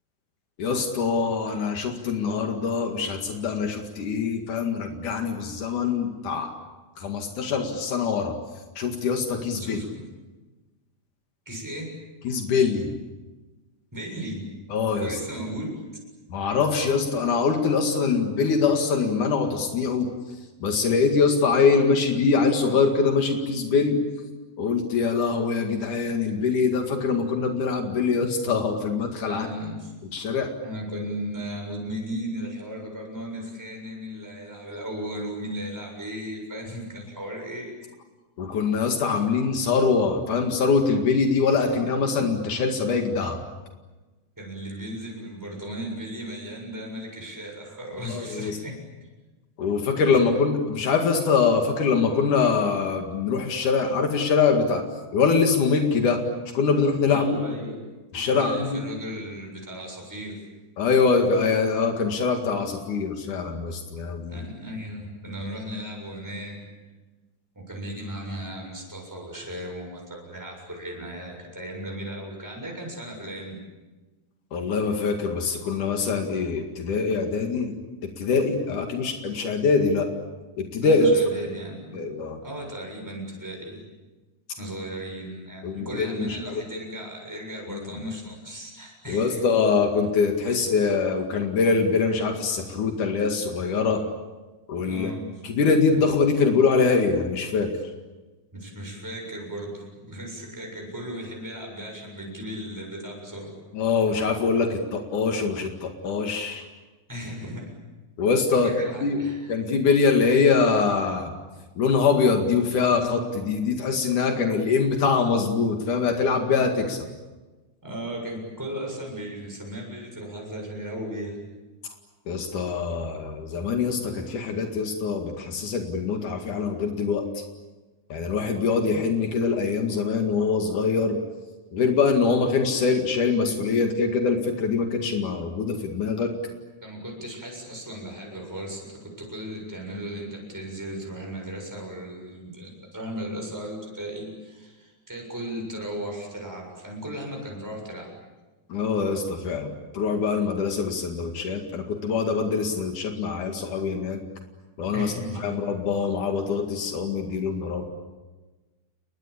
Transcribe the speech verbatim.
يا اسطى انا شفت النهارده، مش هتصدق انا شفت ايه، فاهم؟ رجعني بالزمن بتاع خمستاشر سنه ورا. شفت يا اسطى كيس بيلي. كيس ايه؟ كيس بيلي. ملي. اه يا هو اسطى. لسه موجود؟ ما اعرفش يا اسطى، انا قلت اصلا البيلي ده اصلا المنع وتصنيعه، بس لقيت يا اسطى عيل ماشي بيه، عيل صغير كده ماشي بكيس بيلي. قلت يا لهوي يا جدعان، البيلي ده فاكر لما كنا بنلعب بيلي يا اسطى في المدخل عندي احنا في الشارع. احنا كنا مدمنين الحوار ده، كنا بنقعد نتخانق مين اللي هيلعب الاول ومين اللي هيلعب ايه، فاهم؟ كان الحوار ايه. وكنا يا اسطى عاملين ثروه، فاهم؟ ثروه البلي دي ولا اكنها مثلا انت شايل سبايك دهب. كان اللي بينزل بالبرطمان البلي مليان ده ملك الشارع اه خلاص. يا اسطى. وفاكر لما كنا مش عارف يا اسطى، فاكر لما كنا بنروح الشارع، عارف الشارع بتاع الولد اللي اسمه ميكي ده، مش كنا بنروح نلعبه في اه، الشارع؟ في الراجل بتاع العصافير. ايوه. اه كان الشارع بتاع عصافير فعلا يا اسطى يا ابني. آه، ايوه كنا بنروح نلعب هناك. وكان بيجي معانا مصطفى وهشام ومطر بنلعب كلنا، كانت ايام جميله قوي. كان عندنا كام سنه في الايام دي؟ والله ما فاكر، بس كنا مثلا ايه، ابتدائي اعدادي ابتدائي، آه، اكيد مش مش اعدادي، لا ابتدائي يا مش اسطى. اعدادي يعني. ابتدائي، اه. اه تقريبا ابتدائي. احنا صغيرين يعني، كل والبلي همنا مش الواحد يرجع يرجع البرطمان مش ناقص. ويا اسطى كنت تحس، وكان بينا البينا مش عارف السفروته اللي هي الصغيره، اه، والكبيره دي الضخمه دي كانوا بيقولوا عليها ايه، مش فاكر. مش مش فاكر برضو. بس كا- كان كله بيحب يلعب بيها عشان بتجيب البتاع بسرعة. اه مش عارف اقول لك الطقاش ومش الطقاش. ويا اسطى فاكر كان حاجة. في كان في بليه اللي هي لونها ابيض دي وفيها خط، دي دي تحس انها كان الايم بتاعها مظبوط، فاهم؟ هتلعب بيها هتكسب. اه، كان كله اصلا بيسميها بيجة الحظ عشان يلعبوا بيها. يا اسطى زمان يا اسطى كانت في حاجات يا اسطى بتحسسك بالمتعه فعلا غير دلوقتي. يعني الواحد بيقعد يحن كده لايام زمان وهو صغير، غير بقى ان هو ما كانش شايل شايل مسؤوليه كده كده، الفكره دي ما كانتش موجوده في دماغك. انت ما كنتش حاسس اصلا بحاجة خالص، انت كنت كل اللي بتعمله اللي انت بتنزل تروح المدرسة وال... تروح المدرسة ولا ابتدائي، تاكل تروح تلعب، فاهم؟ كل همك كان تروح تلعب. اه يا اسطى فعلا، تروح بقى المدرسه بالسندوتشات، انا كنت بقعد ابدل السندوتشات مع عيال صحابي هناك. لو انا مثلا معايا مربى ومعاه بطاطس اقوم مديله المربى.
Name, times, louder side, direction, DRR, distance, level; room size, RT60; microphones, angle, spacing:
voice 1, 0.6-6.5 7.0-8.3 8.8-9.8 12.3-12.9 14.7-15.1 16.3-20.1 20.6-24.0 24.6-29.5 30.1-30.5 38.4-43.4 48.1-48.6 49.6-54.8 55.1-56.2 56.5-57.4 58.1-58.8 60.8-64.5 74.5-77.7 78.0-80.1 80.6-81.2 81.9-82.4 85.6-86.6 87.7-87.8 89.1-94.0 94.7-95.1 95.4-97.7 103.7-106.6 108.2-108.7 109.0-109.2 109.5-111.3 111.8-117.1 122.3-127.3 128.1-131.2 131.7-136.3 148.7-154.2 154.8-155.1 155.4-157.9, left 5 dB, 80° left, 4 dB, 3.6 m, -23 dB
voice 2, 9.6-10.1 11.5-11.9 13.9-14.5 15.0-15.8 29.3-29.9 30.6-37.7 41.6-41.7 44.4-49.1 50.1-50.2 57.1-57.8 58.1-60.4 64.3-66.6 67.6-73.6 80.8-82.0 82.4-83.8 84.6-89.4 90.5-90.6 94.8-95.3 98.5-103.5 107.1-107.8 108.5-109.5 117.8-121.4 136.8-148.1 154.9-155.5, equal, 5° right, 0 dB, 7.1 m, -36 dB
29.5 x 21.5 x 8.6 m, 1.2 s
omnidirectional pair, 3.5 m